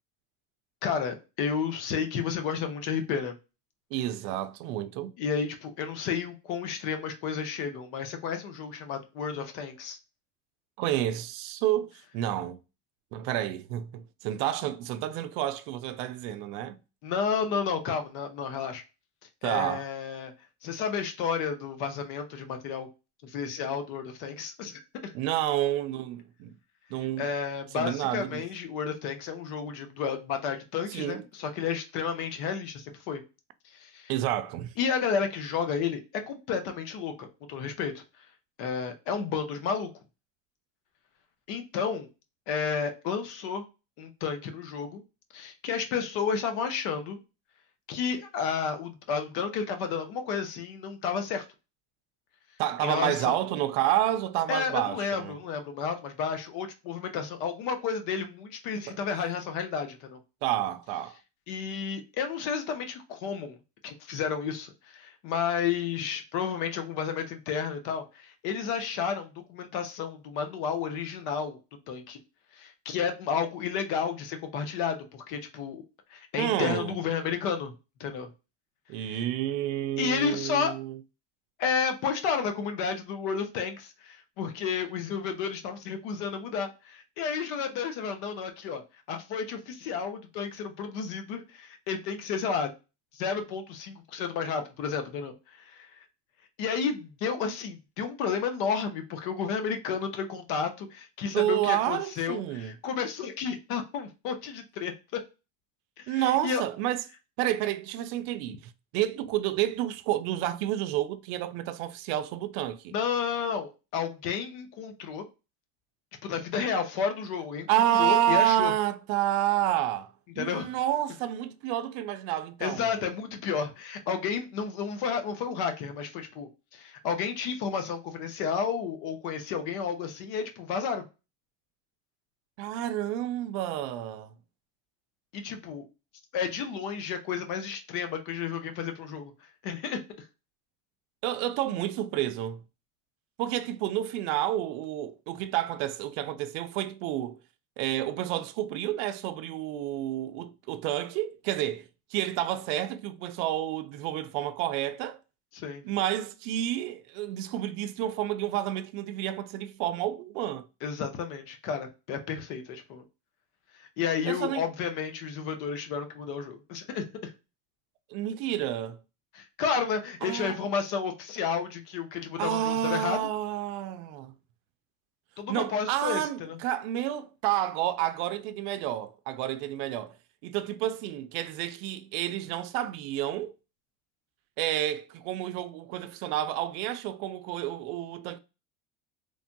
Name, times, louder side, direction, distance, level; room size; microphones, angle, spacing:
voice 1, 0.8-3.4 5.2-10.0 17.0-18.8 19.4-20.3 20.6-22.9 23.2-25.1 27.2-33.2 33.6-34.1 34.8-36.0 36.3-38.0 38.6-39.9 41.5-42.1 42.5-43.6 44.0-45.0 45.3-47.2 47.9-51.4 52.8-53.4 54.5-60.2 61.5-63.6 63.8-71.6 71.9-72.2 72.5-75.8 76.1-77.7 78.0-78.3 79.1-79.2 80.0-80.8 81.6-92.7 93.1-96.0 96.6-105.2 106.0-106.6 112.9-115.3 116.2-118.7 120.4-120.7 122.6-131.0 135.3-135.8 136.3-140.0 155.5-155.8 160.8-163.0 163.7-167.3 169.3-173.3 175.4-176.6, left 6 dB, 70° left, 0.8 m, -32 dB
voice 2, 3.9-5.1 10.8-12.6 13.1-16.8 19.4-19.8 25.1-26.6 26.9-27.3 27.7-28.4 30.9-31.2 34.1-34.7 52.6-55.4 58.9-59.0 60.4-61.2 76.4-77.0 78.9-81.0 101.3-102.8 106.1-107.0 107.4-112.9 117.7-123.0 132.6-134.3 141.2-142.6 143.4-147.4 147.8-155.2 155.8-160.7 164.2-164.6 168.1-169.0 170.2-170.6 172.4-174.3 175.5-180.2 180.4-183.5 184.6-188.4, right 13 dB, 75° right, 0.5 m, -29 dB
3.3 x 2.2 x 2.6 m
supercardioid pair, 120°, 39 cm